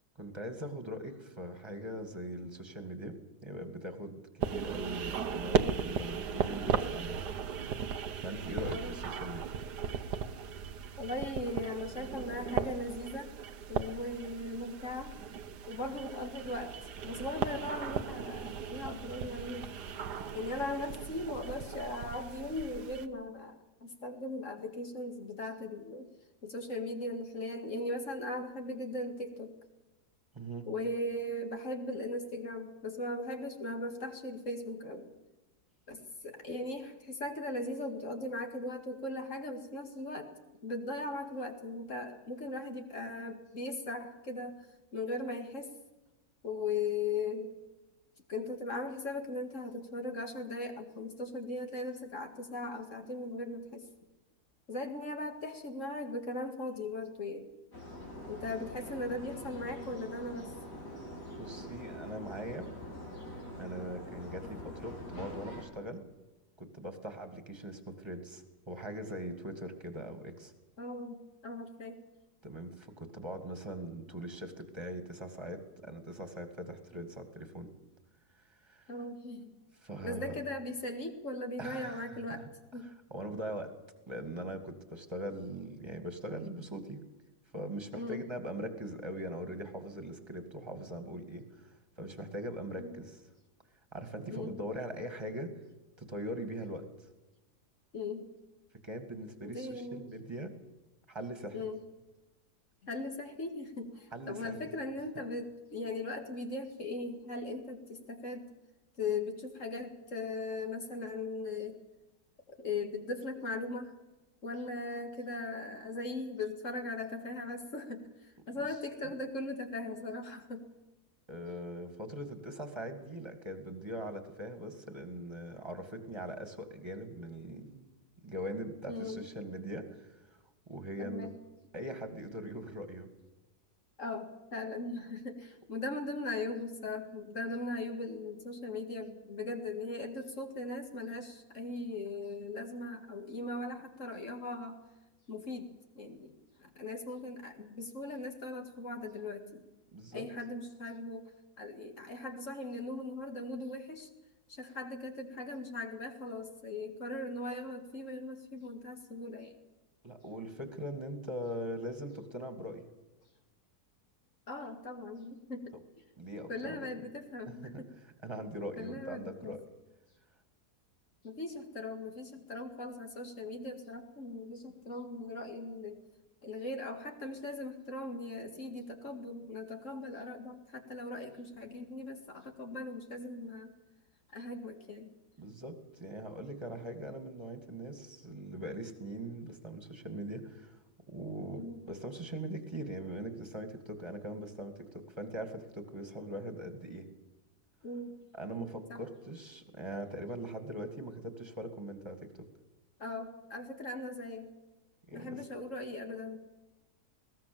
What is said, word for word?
كنت عايز اخد رأيك في حاجة زي السوشيال ميديا. هي بقت بتاخد كتير قوي من وقت الناس عامة. فانت ايه رأيك في السوشيال ميديا؟ والله أنا شايفة إنها حاجة لذيذة وممتعة وبرضه بتقضي الوقت، بس برضه هي طبعا ليها ليها أضرار يعني. يعني أنا عن نفسي مقدرش أعدي يومي من غير ما أستخدم الأبليكيشنز بتاعة ال- السوشيال ميديا اللي حاليا. يعني مثلا أنا بحب جدا التيك توك مهم. وبحب الانستجرام، بس ما بحبش ما بفتحش الفيسبوك أوي. بس يعني هتحسها كده لذيذة وبتقضي معاك الوقت وكل حاجة، بس في نفس الوقت بتضيع معاك الوقت. انت ممكن الواحد يبقى بيسرح كده من غير ما يحس، وانت تبقى عامل حسابك ان انت هتتفرج عشر دقايق او خمستاشر دقيقة، تلاقي نفسك قعدت ساعة او ساعتين من غير ما تحس. زائد ان هي بقى بتحشي دماغك بكلام فاضي برضه يعني. انت بتحس ان ده بيحصل معاك ولا ده انا بس؟ بصي، انا معايا انا كان جات لي فترة كنت بقعد وانا بشتغل، كنت بفتح ابلكيشن اسمه ثريدز، هو حاجة زي تويتر كده او اكس. اه، اه، عارفاه. تمام، فكنت بقعد مثلا طول الشفت بتاعي تسع ساعات، انا تسع ساعات فاتح ثريدز على التليفون. اه، ف بس ده كده بيسليك ولا بيضيع معاك الوقت؟ هو انا بضيع وقت لان انا كنت بشتغل، يعني بشتغل بصوتي، فمش محتاج ان أنا ابقى مركز قوي. انا اوريدي حافظ السكريبت وحافظ انا بقول ايه، فمش محتاج ابقى مركز. عارفه انت، مم. فبتدوري على اي حاجه تطيري بيها الوقت. مم. فكانت بالنسبه لي دي السوشيال ميديا حل سحري. مم. حل سحري. حل طب ما سحري. الفكرة ان انت بت... يعني الوقت بيضيع في ايه؟ هل انت بتستفاد، ت- بتشوف حاجات آه، مثلا آه، بتضيف لك معلومة، ولا كده زي بتتفرج على تفاهة بس؟ اصلا التيك توك بصي، ده كله تفاهة صراحة. آه، فترة التسع ساعات دي لا كانت بتضيع على تفاهة بس، لأن عرفتني على أسوأ جانب من الجوانب بتاعت مم. السوشيال ميديا، وهي إن فاهمة. أي حد يقدر يقول رأيه. اه، فعلا. وده من ضمن عيوبه الصراحة، ده من ضمن عيوب السوشيال ميديا بجد، ان هي ادت صوت لناس ملهاش اي لازمة او قيمة، ولا حتى رأيها مفيد يعني. ناس ممكن بسهولة الناس تغلط في بعض دلوقتي. اي حد بالظبط. مش عاجبه، اي حد صاحي من النوم النهاردة موده وحش، شاف حد كاتب حاجة مش عاجباه، خلاص يقرر ان هو يغلط فيه ويغلط فيه بمنتهى السهولة يعني. لا، والفكرة إن أنت لازم تقتنع برأيي. اه، طبعا. طب ليه أقتنع كلها بقت برأيي؟ بتفهم. أنا عندي رأي وأنت كلها بقت عندك رأي. بتحس. مفيش احترام، مفيش احترام خالص على السوشيال ميديا بصراحة. مفيش احترام لرأي ال- الغير، أو حتى مش لازم احترام يا سيدي، تقبل، نتقبل آراء بعض حتى لو رأيك مش عاجبني، بس أتقبله، مش لازم أهاجمك يعني. بالظبط، يعني هقول لك على حاجة، أنا من نوعية الناس اللي بقالي سنين بستعمل السوشيال ميديا، وبستعمل السوشيال ميديا كتير. يعني بما إنك بتستعمل تيك توك أنا كمان بستعمل تيك توك، فأنت عارفة تيك توك بيسحب الواحد قد إيه. مم. أنا ما صح. فكرتش يعني تقريبا لحد دلوقتي ما كتبتش ولا كومنت على تيك توك. اه، على فكرة أنا زيك، يعني بس. محبش أقول رأيي أبدا.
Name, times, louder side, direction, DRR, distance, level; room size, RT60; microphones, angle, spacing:
voice 1, 0.2-7.3 8.2-9.5 30.3-30.7 61.4-62.7 63.6-66.0 66.6-70.5 72.4-77.7 78.6-78.9 79.8-80.4 81.6-82.4 82.8-83.7 84.1-87.0 87.5-93.2 93.9-95.6 96.0-96.9 98.8-100.5 101.1-101.6 104.1-104.6 121.3-127.9 128.2-130.4 130.7-131.3 131.7-133.1 149.9-150.3 160.0-162.9 166.2-166.9 167.4-167.8 168.2-169.6 185.4-190.8 191.1-197.1 198.3-202.5 205.1-205.4, right 1 dB, 15° right, 7 dB, 2.3 m, -41 dB
sound 1, 4.4-23.1, right 7 dB, 90° right, 1.5 m, -37 dB
voice 2, 11.0-13.3 13.7-15.1 15.7-16.8 17.0-19.7 20.3-26.1 26.4-29.5 30.7-35.1 35.9-40.3 40.6-44.6 44.9-45.7 46.4-47.6 48.3-53.9 54.7-57.5 58.3-60.5 70.8-72.0 78.9-79.5 80.0-82.4 82.7-82.9 87.9-88.3 92.8-92.9 94.3-94.6 97.9-98.3 99.4-100.1 101.5-101.8 102.8-108.5 109.0-111.8 112.6-113.9 114.4-120.6 128.9-129.2 131.0-131.4 134.0-144.8 145.3-145.7 145.9-149.6 150.1-151.3 151.6-154.1 154.5-159.6 164.5-165.8 166.5-167.9 168.8-169.6 171.2-176.0 176.4-183.7 184.3-185.1 191.5-191.8 197.8-198.2 198.5-199.0 203.0-204.5 205.1-206.5, left 2 dB, 50° left, 5 dB, 2.5 m, -39 dB
sound 2, 57.7-65.6, left 1 dB, 90° left, 6.1 m, -44 dB
21.0 x 18.5 x 7.1 m, 1.1 s
omnidirectional pair, 1.7 m